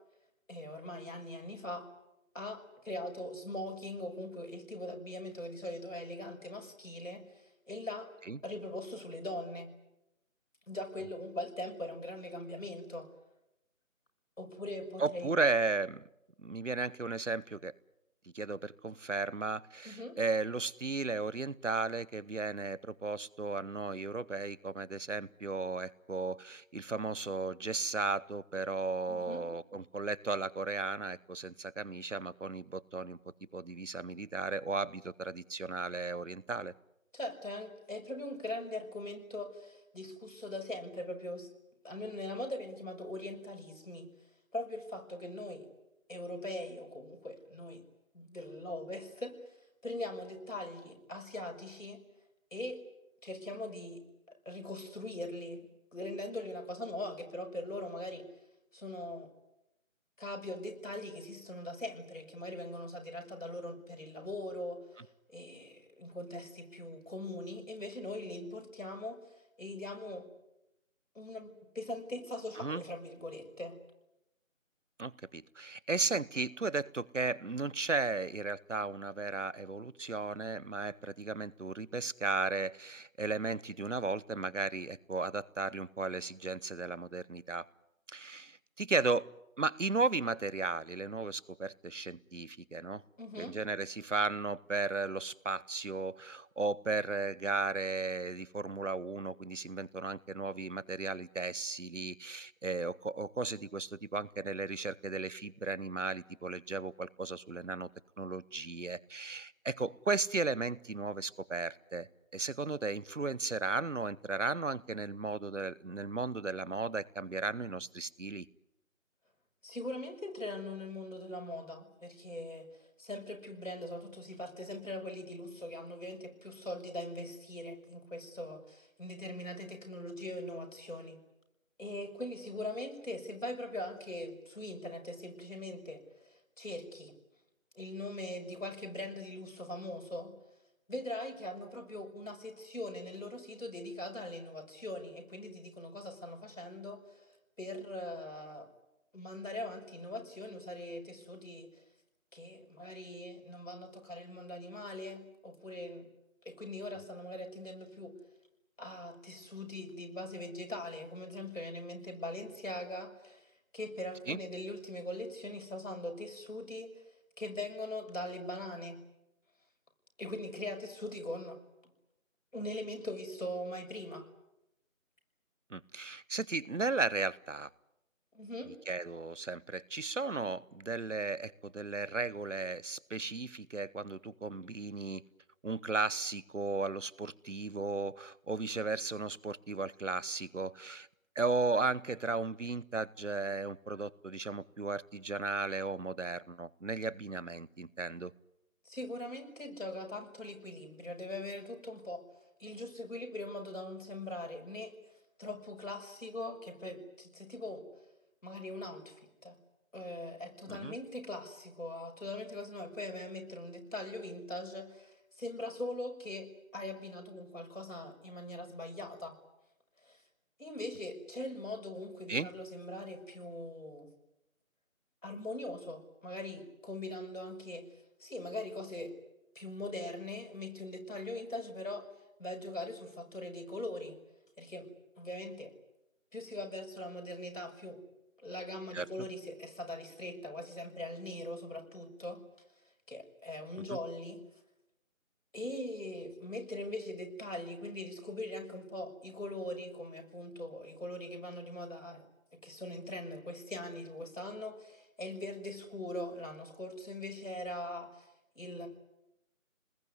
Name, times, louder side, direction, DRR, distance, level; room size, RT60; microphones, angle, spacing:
voice 1, 0.5-1.8 2.3-8.1 8.4-9.7 10.7-13.1 14.4-15.3 19.8-20.2 29.1-29.4 37.1-41.5 41.8-44.1 44.5-45.7 46.1-47.8 48.1-49.3 49.8-52.0 52.5-52.8 53.2-54.0 54.5-58.2 58.7-59.3 60.2-69.2 69.6-70.3 71.1-73.8 93.2-93.6 119.6-131.2 131.8-137.1 137.7-140.3 140.9-147.3 147.6-148.7 149.1-151.8 152.3-156.1 156.4-158.1 158.8-166.9 167.4-169.0 170.2-171.6 172.5-174.2 178.3-178.7 198.8-202.2 202.6-204.9 205.4-207.9 208.4-209.6 209.9-216.5 216.7-219.3 220.0-220.2 220.6-224.1 225.2-227.9 228.2-229.1 229.5-232.0 232.4-234.2 234.6-234.9 235.2-235.7 236.3-238.0 238.4-242.4 243.1-244.4 245.5-252.3 252.6-258.3 258.6-258.9, left 1 dB, 70° left, 4 dB, 6.1 m, -41 dB
voice 2, 15.0-16.0 16.4-17.7 18.3-33.2 33.5-36.7 72.6-72.8 75.0-87.6 88.1-89.3 89.6-93.0 93.4-107.9 108.2-118.5 164.3-164.4 175.7-177.7 178.9-185.2 185.6-191.1 191.4-198.3 210.7-211.0 222.3-222.5 238.9-239.1 243.9-244.0, right 3 dB, 65° right, 20 dB, 0.9 m, -35 dB
28.0 x 20.5 x 9.6 m, 0.89 s
figure-of-eight pair, 180°, 41 cm